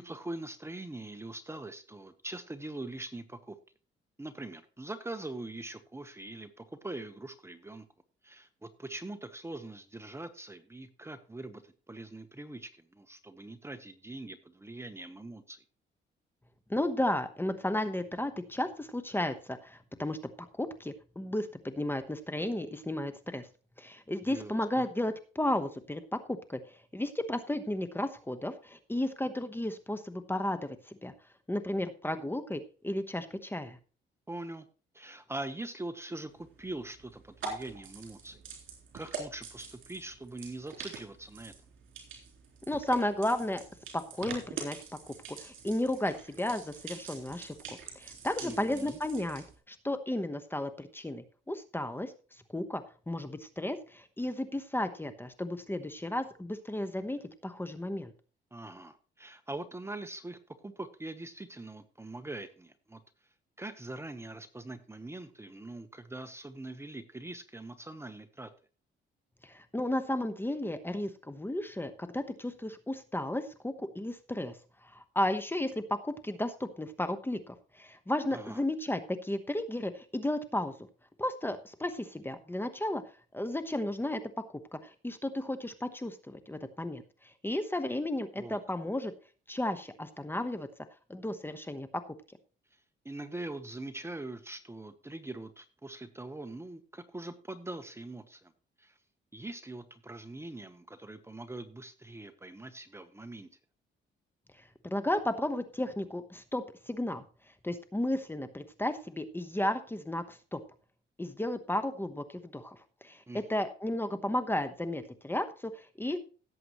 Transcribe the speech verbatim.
плохое настроение или усталость, то часто делаю лишние покупки. Например, заказываю еще кофе или покупаю игрушку ребенку. Вот почему так сложно сдержаться и как выработать полезные привычки, ну, чтобы не тратить деньги под влиянием эмоций. Ну да, эмоциональные траты часто случаются, потому что покупки быстро поднимают настроение и снимают стресс. Здесь Ясно. помогает делать паузу перед покупкой, вести простой дневник расходов и искать другие способы порадовать себя, например, прогулкой или чашкой чая. Понял. А если вот все же купил что-то под влиянием эмоций, как лучше поступить, чтобы не зацикливаться на этом? Но самое главное — спокойно признать покупку и не ругать себя за совершенную ошибку. Также полезно Мгм. понять, что именно стало причиной — усталость, скука, может быть стресс — и записать это, чтобы в следующий раз быстрее заметить похожий момент. Ага. А вот анализ своих покупок я действительно вот помогает мне. Вот как заранее распознать моменты, ну, когда особенно велик риск эмоциональной траты? Но на самом деле риск выше, когда ты чувствуешь усталость, скуку или стресс. А еще если покупки доступны в пару кликов. Важно Ага. замечать такие триггеры и делать паузу. Просто спроси себя для начала, э, зачем нужна эта покупка и что ты хочешь почувствовать в этот момент. И со временем это Вот. поможет чаще останавливаться до совершения покупки. Иногда я вот замечаю, что триггер вот после того, ну, как уже поддался эмоциям. Есть ли вот упражнения, м, которые помогают быстрее поймать себя в моменте? Предлагаю попробовать технику стоп-сигнал. То есть мысленно представь себе яркий знак стоп и сделай пару глубоких вдохов. Мгм. Это немного помогает замедлить реакцию и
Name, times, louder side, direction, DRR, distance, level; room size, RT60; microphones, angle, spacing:
voice 1, 0.0-3.6 4.2-7.9 8.2-15.6 24.2-24.8 34.3-34.7 34.9-38.4 38.9-41.5 48.4-49.0 58.5-63.0 63.6-68.5 78.3-78.6 88.3-88.6 93.0-98.5 98.8-99.0 99.3-103.5 113.3-113.6, right 2 dB, 15° right, 10 dB, 1.0 m, -43 dB
voice 2, 16.7-20.2 20.6-23.5 23.8-26.6 26.9-31.1 31.5-33.8 42.7-43.6 43.9-44.8 45.4-52.1 52.5-58.1 69.4-74.6 74.8-80.7 81.2-83.0 83.3-84.2 84.7-87.0 87.4-89.1 89.5-90.7 91.1-91.9 104.8-107.2 107.6-110.6 111.2-116.2, left 1 dB, 10° left, 10 dB, 1.1 m, -33 dB
sound 1, 36.3-49.5, right 5 dB, 75° right, 3.5 m, -45 dB
17.0 x 7.7 x 3.1 m, 0.37 s
cardioid pair, 90°, 20 cm